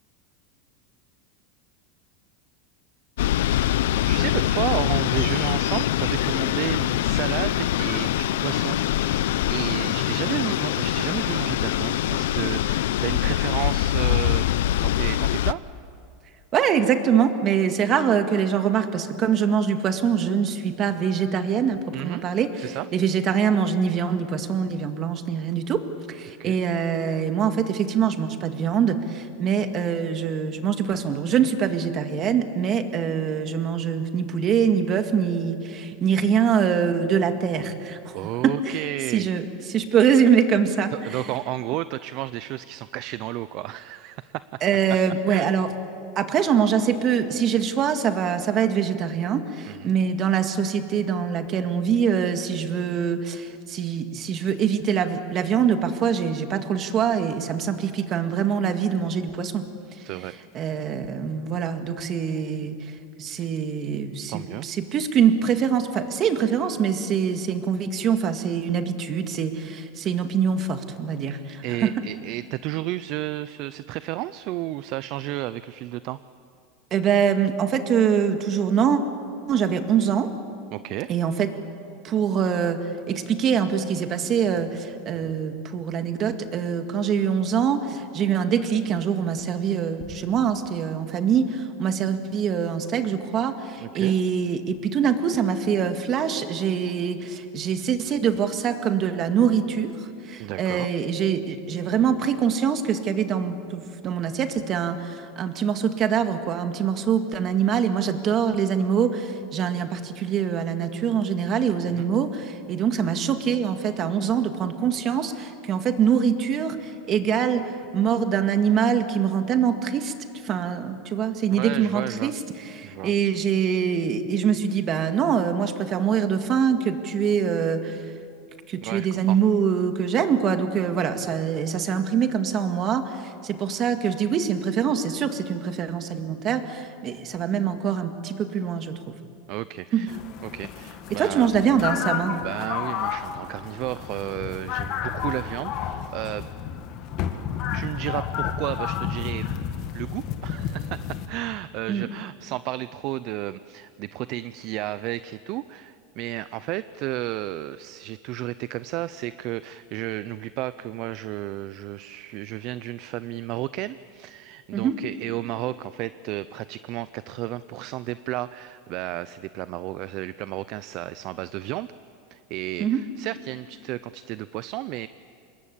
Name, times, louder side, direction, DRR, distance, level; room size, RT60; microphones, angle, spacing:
sound 1, 3.2-15.5, left 13 dB, 85° left, 0.6 m, -23 dB
voice 1, 4.0-15.6 21.9-22.2 22.6-22.9 26.4-26.6 38.1-39.3 40.9-44.6 45.3-45.5 49.7-49.9 60.0-60.3 64.3-64.7 71.3-76.2 80.7-81.1 93.8-94.1 100.4-100.9 111.9-112.1 121.5-122.3 122.8-123.1 128.8-129.4 139.5-141.5 142.4-146.5 147.3-149.5 149.9-171.9 172.3-175.1, right 16 dB, 50° right, 15 dB, 0.5 m, -32 dB
voice 2, 16.5-38.1 38.4-38.8 39.1-41.3 44.6-45.7 46.2-59.7 60.5-62.9 63.2-71.9 76.9-79.0 79.5-80.3 81.1-81.5 82.0-120.1 120.4-128.1 128.7-139.0 139.9-140.1 141.1-142.4 151.9-152.1 164.7-165.0 172.8-173.0, right 7 dB, 35° right, 7 dB, 2.0 m, -24 dB
sound 2, 140.1-151.3, left 9 dB, 50° left, 1.9 m, -31 dB
26.5 x 21.5 x 8.4 m, 2.5 s
supercardioid pair, 140°, 0 cm